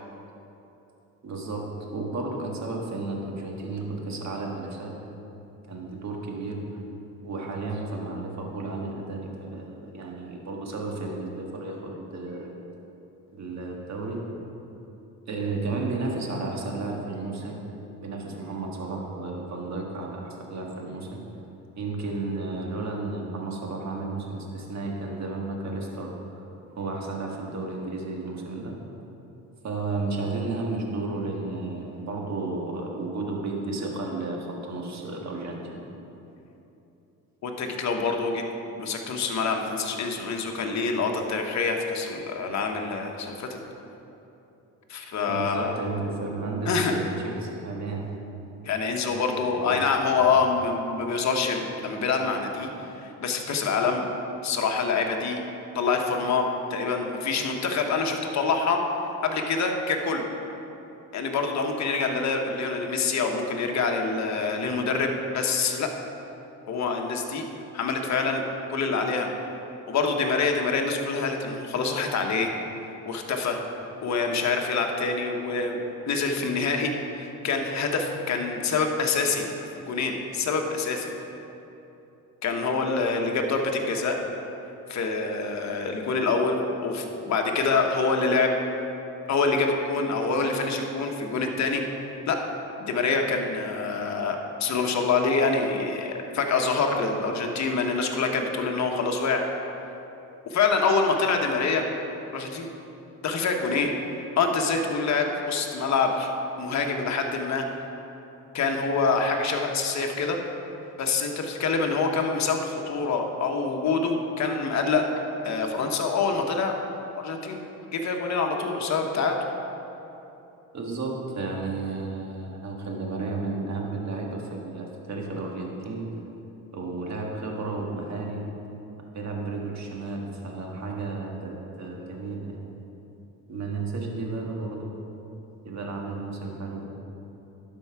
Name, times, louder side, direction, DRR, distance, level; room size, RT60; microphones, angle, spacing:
voice 1, 1.2-4.9 5.7-6.8 7.2-12.5 13.3-14.2 15.3-17.6 18.0-21.2 21.8-26.4 26.7-28.7 29.6-35.8 45.3-48.1 49.4-49.8 50.1-50.2 120.7-126.1 126.7-128.4 129.1-131.5 131.8-132.7 133.5-134.9 135.6-136.9, right 3 dB, 45° right, 0 dB, 1.6 m, -33 dB
voice 2, 37.4-38.4 38.8-43.5 44.9-45.7 46.6-46.9 48.6-52.7 53.0-54.0 54.4-55.4 55.7-58.8 59.2-60.2 61.1-65.9 66.7-67.4 67.7-68.4 68.7-69.3 69.9-72.5 73.0-73.6 74.0-75.8 76.1-79.5 79.8-81.1 82.4-84.2 84.9-88.5 89.3-91.8 92.3-92.4 92.9-99.5 100.5-101.8 102.3-102.7 103.2-103.9 104.4-106.3 106.6-107.7 108.5-110.4 111.0-115.1 115.4-116.8 117.2-117.6 117.9-119.4, left 4 dB, 50° left, 2 dB, 1.1 m, -26 dB
11.5 x 4.6 x 4.7 m, 3.0 s
supercardioid pair, 80°, 37 cm